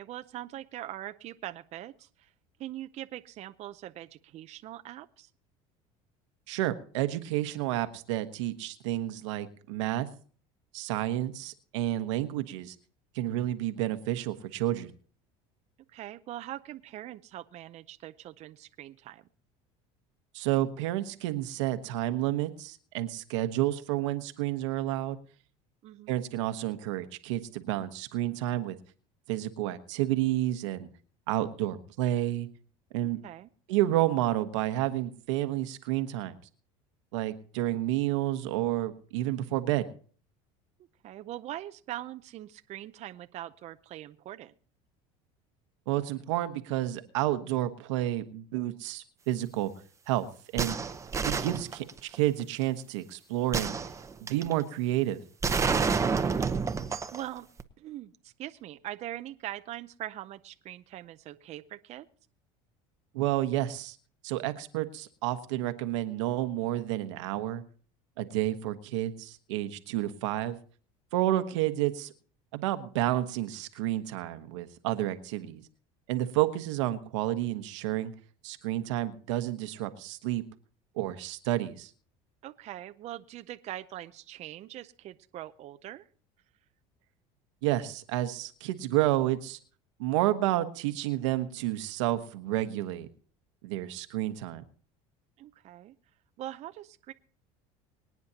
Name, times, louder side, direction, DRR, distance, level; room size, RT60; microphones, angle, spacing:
voice 1, 0.0-2.3 2.6-5.3 15.9-19.2 25.8-26.1 33.2-33.5 41.0-44.5 56.2-56.7 57.1-57.5 57.8-62.1 82.4-86.1 95.4-95.9 96.4-97.1, right 13 dB, 50° right, 10 dB, 0.6 m, -42 dB
voice 2, 6.5-10.1 10.7-12.7 13.1-14.9 20.3-25.2 26.1-28.8 29.3-30.9 31.3-32.5 32.9-33.2 33.7-36.4 37.1-39.9 45.9-49.7 50.1-50.8 51.2-53.7 54.2-55.2 63.1-64.0 64.2-67.6 68.2-70.5 71.1-72.1 72.5-75.6 76.1-78.1 78.4-80.4 81.0-81.9 87.6-89.6 90.0-93.1 93.6-94.6, right 14 dB, 90° right, 9 dB, 1.2 m, -30 dB
sound 1, 50.6-52.2 53.5-54.5 55.4-57.2 57.6-57.7, right 5 dB, 20° right, 0.9 m, -29 dB
24.0 x 9.5 x 2.8 m, 0.44 s
supercardioid pair, 105°, 15 cm